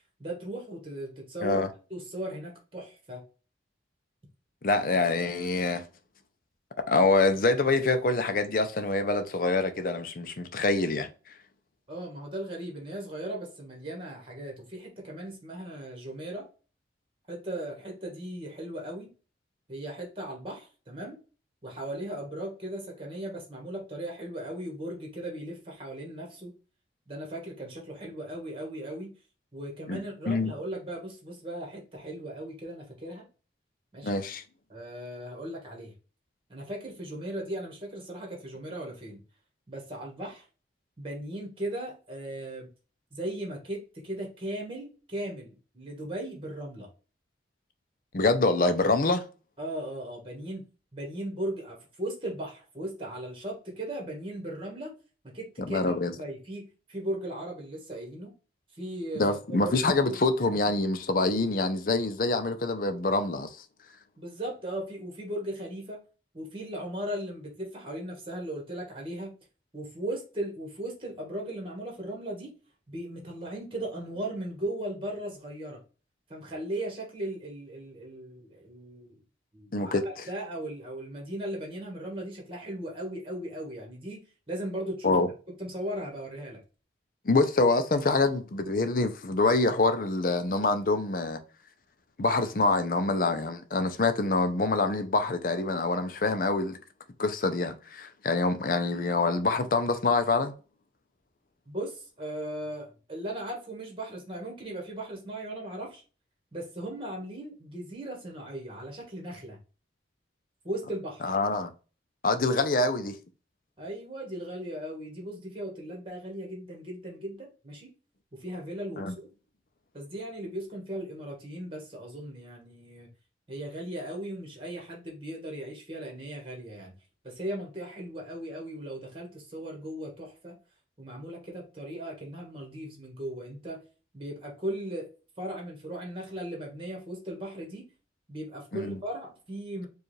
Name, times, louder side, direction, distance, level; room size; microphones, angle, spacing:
voice 1, 0.2-3.2 11.9-16.5 17.3-19.1 19.7-21.2 21.6-26.5 27.1-29.1 29.5-33.2 33.9-34.2 34.7-35.9 36.5-39.2 39.7-40.4 41.0-42.7 43.1-46.9 49.6-50.6 50.9-54.9 55.3-58.3 58.7-59.4 59.6-60.3 64.2-66.0 66.3-69.3 69.7-72.5 72.9-75.8 76.3-79.2 79.5-84.2 84.5-85.1 85.6-86.6 101.7-106.0 106.5-109.6 110.6-111.2 113.8-117.9 118.3-119.3 119.9-123.1 123.5-126.9 127.2-130.5 131.0-133.8 134.1-135.1 135.4-137.8 138.3-139.9, right 1 dB, 30° right, 1.4 m, -37 dB
voice 2, 4.6-5.8 6.8-11.1 29.9-30.0 30.3-30.5 34.0-34.4 48.1-49.2 55.6-56.1 59.2-63.5 79.7-80.3 85.0-85.3 87.2-91.4 92.2-96.8 97.2-100.5 111.2-111.7 112.2-113.1 119.0-119.1 138.7-139.0, left 3 dB, 50° left, 0.5 m, -25 dB
4.7 x 2.4 x 3.1 m
head